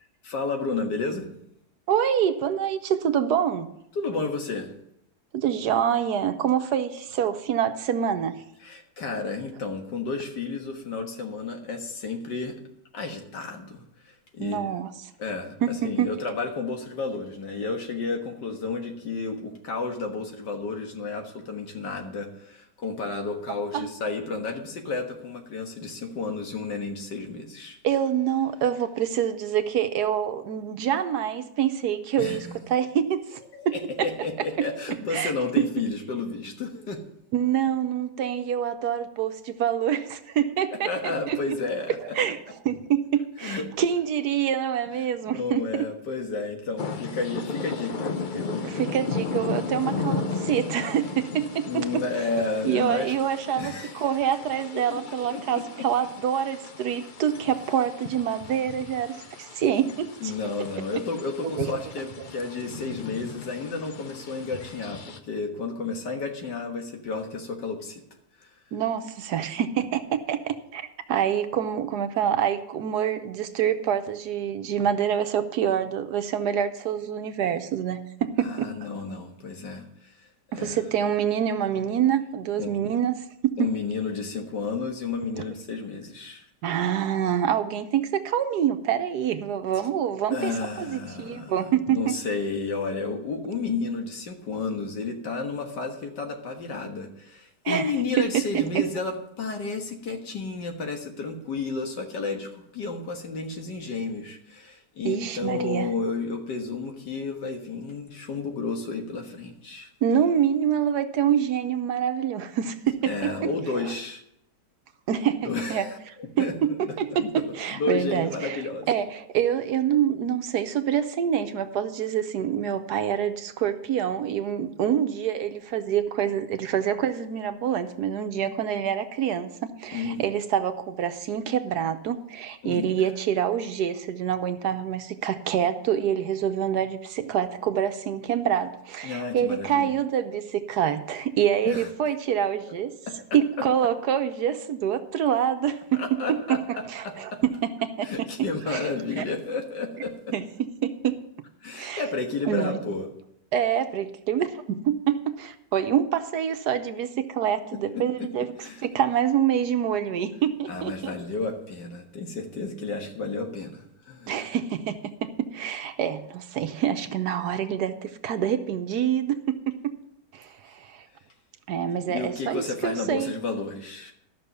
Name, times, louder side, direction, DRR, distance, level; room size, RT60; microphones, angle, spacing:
voice 1, 0.2-1.3 4.0-4.7 8.6-12.6 12.9-14.6 15.2-27.8 32.2-32.7 33.5-37.0 40.9-42.0 43.4-43.6 45.3-48.8 51.7-53.2 53.6-54.0 54.7-55.6 60.2-68.0 68.4-68.5 78.4-80.1 80.5-80.8 82.6-82.7 83.6-86.4 90.3-109.9 113.0-114.2 115.4-116.0 116.4-118.9 129.9-130.2 132.6-132.9 139.0-139.9 141.7-141.9 146.0-146.6 147.0-147.4 148.0-150.1 151.6-153.1 157.9-158.3 158.6-158.9 160.7-164.5 172.1-174.1, left 4 dB, 75° left, 4 dB, 2.1 m, -32 dB
voice 2, 1.9-3.7 5.3-8.4 14.4-14.9 15.6-16.1 23.7-23.9 27.8-33.4 33.6-34.1 34.6-34.7 35.1-35.7 37.3-41.6 42.0-42.4 42.6-45.8 48.6-52.1 52.6-60.1 61.4-61.7 68.7-78.7 80.5-83.7 85.5-85.6 86.6-92.1 97.6-97.9 98.2-98.9 105.0-105.9 110.0-113.4 115.1-115.9 116.4-118.6 118.9-142.9 143.3-146.0 146.3-148.9 149.2-149.3 150.3-151.2 151.8-152.0 152.5-152.8 153.5-158.5 158.8-161.1 164.3-170.0 170.3-171.0 171.7-173.3, right 9 dB, 70° right, 8 dB, 1.3 m, -26 dB
sound 1, 46.8-65.2, left 4 dB, 55° left, 0.5 m, -35 dB
12.5 x 6.2 x 6.7 m, 0.77 s
omnidirectional pair, 1.8 m